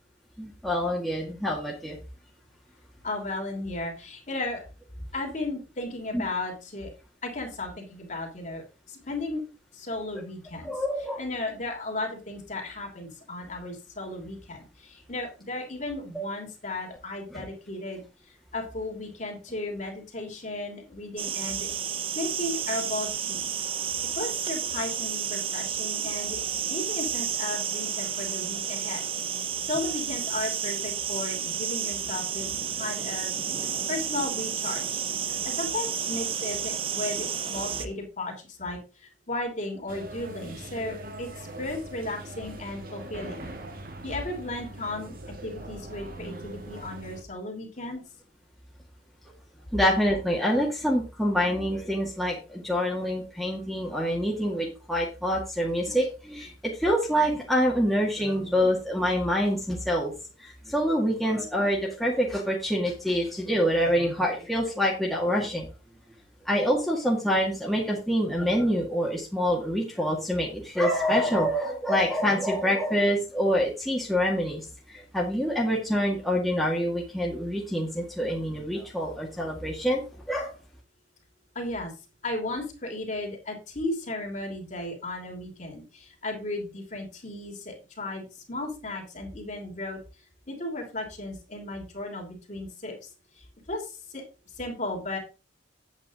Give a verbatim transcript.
Well, I'm good. How about you? Oh, well, in here, you know, I've been thinking about, uh, I can't stop thinking about, you know, spending solo weekends. And, you know, there are a lot of things that happens on our solo weekend. You know, there are even ones that I dedicated a full weekend to meditation, reading, and making herbal teas. It was surprisingly refreshing and gave me a sense of reset for the week ahead. Solo weekends are perfect for giving yourself this kind of personal recharge. I sometimes mix it with small creative projects like writing or doodling, so it's both relaxing and fulfilling. Do you ever blend calm activities with creativity on your solo weekends? Definitely. I like some combining things like journaling, painting, or knitting with quiet thoughts or music. It feels like I'm nourishing both my minds and souls. Solo weekends are the perfect opportunity to do whatever your heart feels like without rushing. I also sometimes make a theme, a menu, or a small ritual to make it feel special, like fancy breakfast or tea ceremonies. Have you ever turned ordinary weekend routines into a mini ritual or celebration? Oh, yes. I once created a tea ceremony day on a weekend. I brewed different teas, tried small snacks, and even wrote little reflections in my journal between sips. It was si- simple but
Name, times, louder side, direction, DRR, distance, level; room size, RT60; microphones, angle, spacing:
voice 1, 0.4-2.0 6.1-6.2 10.6-11.2 16.1-16.2 17.3-17.4 49.7-56.5 56.8-60.1 60.4-65.7 66.5-74.6 74.9-80.0 80.3-80.5, equal, ahead, -3 dB, 2.0 m, -26 dB
voice 2, 3.0-4.6 4.9-6.9 7.2-9.4 9.7-10.7 11.2-18.0 18.5-21.7 22.1-23.5 24.1-29.1 29.6-32.5 32.7-43.5 44.0-45.2 45.4-48.0 81.5-81.9 82.2-90.0 90.5-92.9 93.4-94.2 94.5-95.2, left 2 dB, 40° left, 2 dB, 2.9 m, -35 dB
sound 1, 21.2-37.9, right 8 dB, 30° right, 0.6 m, -31 dB
sound 2, 39.9-47.2, right 1 dB, 50° right, 1.6 m, -41 dB
9.0 x 8.3 x 3.8 m, 0.31 s
head